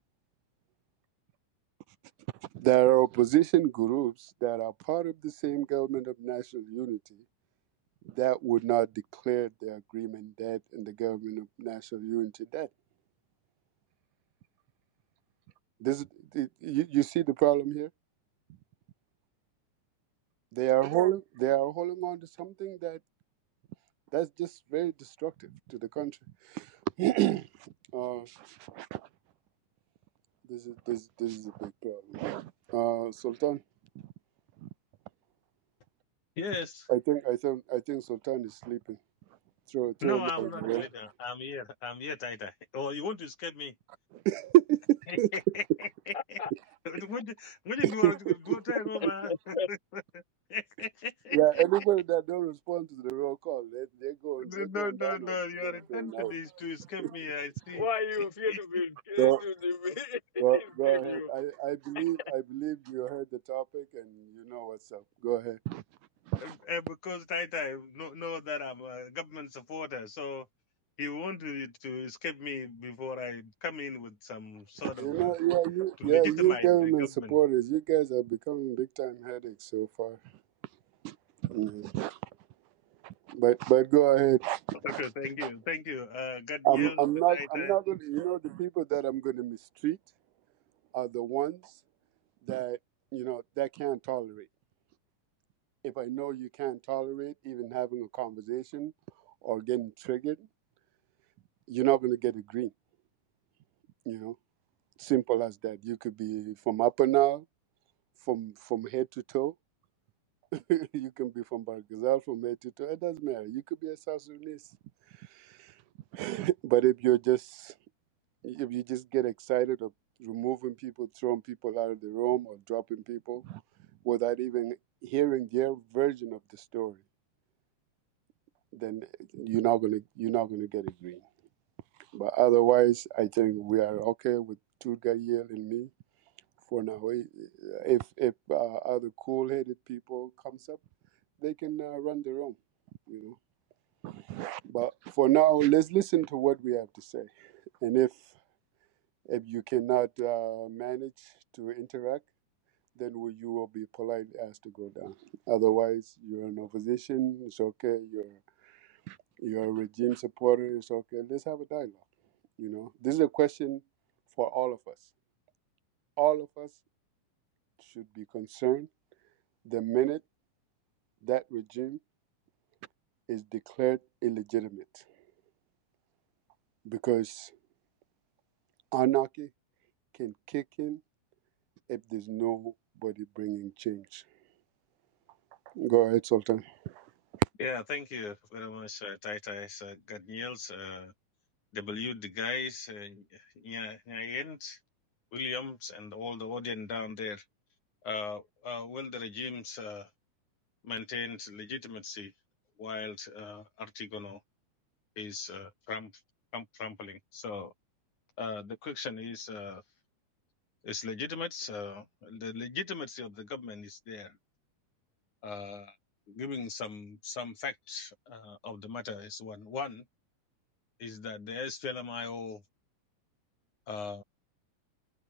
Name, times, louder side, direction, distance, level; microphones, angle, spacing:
voice 1, 2.5-7.0 8.1-12.7 15.8-16.1 16.3-17.9 20.5-23.0 24.1-26.2 26.5-26.7 27.0-27.5 27.9-29.0 30.5-33.6 34.6-34.7 36.9-39.0 39.7-40.9 44.3-45.3 47.8-48.3 51.3-55.3 55.6-56.3 57.0-57.1 59.2-59.4 60.4-65.8 66.3-66.5 75.0-80.2 81.0-81.2 81.4-82.2 83.0-85.0 86.6-89.6 89.8-90.0 90.9-91.6 92.5-92.8 93.1-94.5 95.8-98.9 99.4-100.4 101.7-102.7 104.1-104.4 105.0-107.4 108.3-109.1 109.3-109.5 110.5-114.6 116.1-117.7 118.4-119.9 120.2-123.6 124.1-124.8 125.0-126.4 126.7-127.0 128.7-129.1 129.3-131.2 132.1-134.6 134.8-135.9 136.7-140.8 141.4-142.5 143.1-143.3 144.0-147.3 147.8-148.1 149.3-151.1 151.6-152.2 153.0-155.1 155.5-158.4 159.1-159.2 159.4-161.9 162.6-163.8 164.4-164.9 166.2-166.7 168.0-168.9 169.7-170.2 171.2-172.0 173.3-174.8 176.9-177.5 178.9-179.5 180.2-181.0 181.9-182.7 183.0-184.2 185.8-186.7, right 15 dB, 90° right, 2.5 m, -29 dB
voice 2, 36.4-36.9 40.0-43.8 45.1-46.4 46.9-48.2 48.5-50.2 50.5-51.8 54.4-57.9 58.5-58.6 66.4-70.5 71.0-75.3 76.0-77.3 84.8-87.7 187.6-191.1 191.7-194.8 195.3-197.4 198.0-200.1 200.8-202.3 202.8-204.4 205.2-206.1 206.5-207.7 208.4-209.8 210.8-214.4 215.4-216.0 216.3-220.0 221.0-222.6 223.9-224.2, left 4 dB, 75° left, 6.8 m, -38 dB
voice 3, 46.1-46.5 49.2-49.7 57.7-61.3 61.9-62.0, left 4 dB, 20° left, 1.0 m, -33 dB
omnidirectional pair, 3.5 m